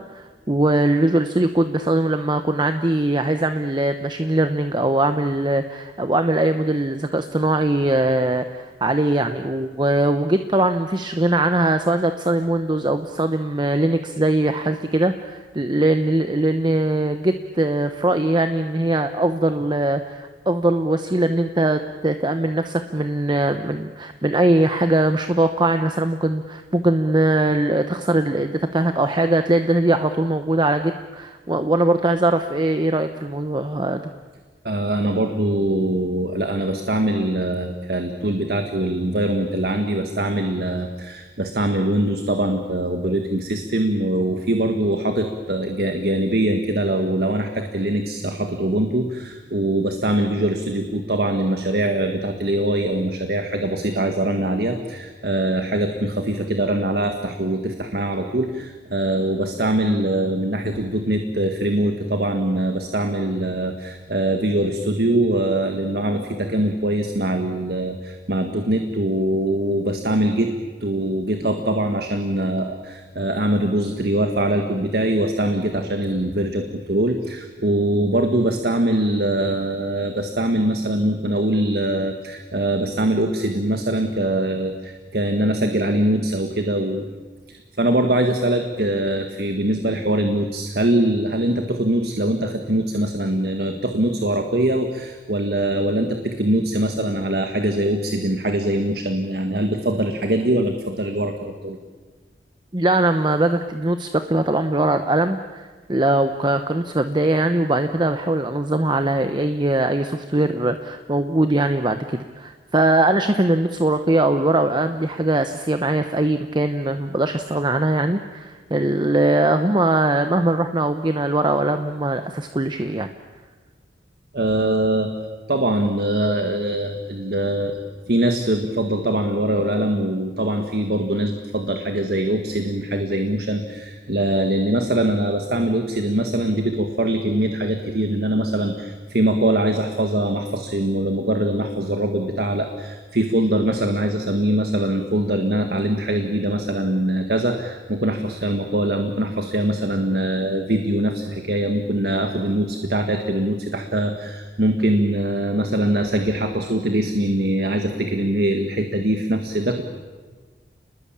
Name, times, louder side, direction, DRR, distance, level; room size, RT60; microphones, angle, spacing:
voice 1, 0.1-34.0 102.7-123.1, right 1 dB, 25° right, 8 dB, 0.9 m, -21 dB
voice 2, 34.6-70.5 70.8-87.1 87.5-101.8 124.3-125.1 125.5-127.8 128.1-159.8, right 1 dB, 60° right, 6 dB, 1.7 m, -22 dB
30.0 x 21.0 x 8.8 m, 1.4 s
head